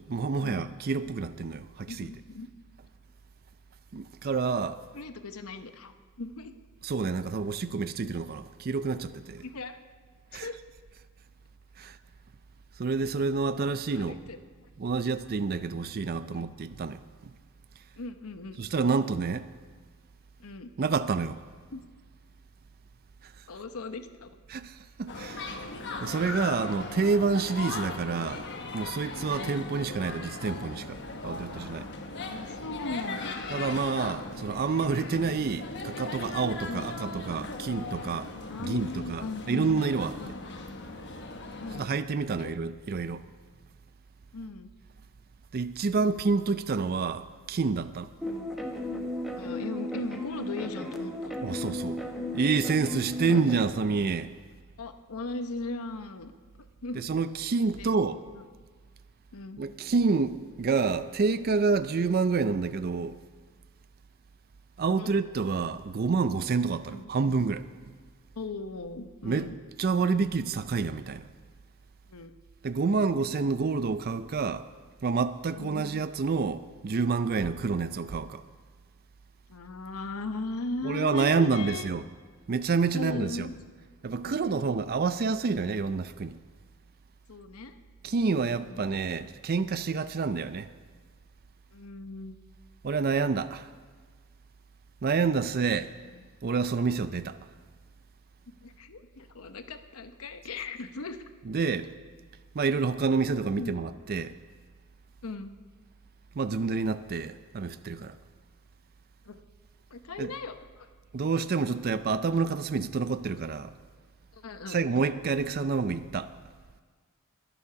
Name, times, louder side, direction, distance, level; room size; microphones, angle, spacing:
voice 1, 0.0-2.1 3.9-4.8 6.8-9.4 10.3-10.5 11.8-12.0 12.8-14.2 14.8-17.0 18.6-19.5 20.8-21.4 23.2-23.3 24.5-25.5 26.0-28.5 28.7-31.9 33.5-38.3 38.6-40.2 41.7-43.2 45.5-48.1 51.4-52.0 52.3-54.3 57.0-58.2 59.6-63.2 64.8-67.7 69.2-69.5 69.8-71.3 72.6-74.6 75.0-78.4 80.8-82.0 82.5-83.5 84.0-86.4 88.0-90.7 92.8-93.7 95.0-95.9 96.4-97.4 101.5-101.9 102.5-104.3 106.3-108.2 110.2-110.3 111.1-113.7 114.7-116.3, right 4 dB, 45° right, 0.4 m, -28 dB
voice 2, 1.9-2.5 4.9-5.9 6.2-6.5 9.4-9.8 10.3-10.6 13.9-14.7 16.2-16.4 18.0-18.6 20.4-20.7 21.7-21.8 23.5-24.3 29.3-29.6 32.3-33.4 36.7-37.0 38.5-40.4 41.6-41.9 42.4-42.5 44.3-44.7 48.2-48.5 49.3-51.3 53.2-53.4 54.8-56.3 56.8-57.0 57.8-57.9 58.3-58.5 59.3-59.6 64.9-65.1 66.9-67.1 68.4-69.6 72.1-72.3 72.8-73.2 75.5-75.9 79.5-81.9 82.9-83.5 84.2-84.9 87.3-87.8 88.6-89.1 91.7-92.4 98.5-101.2 103.6-103.8 105.2-105.6 109.2-109.4 109.9-110.9 114.3-115.1, left 3 dB, 75° left, 0.8 m, -38 dB
sound 1, 25.1-41.9, left 3 dB, 55° left, 1.1 m, -38 dB
sound 2, 48.2-53.7, left 1 dB, ahead, 1.2 m, -35 dB
21.0 x 7.1 x 5.8 m
head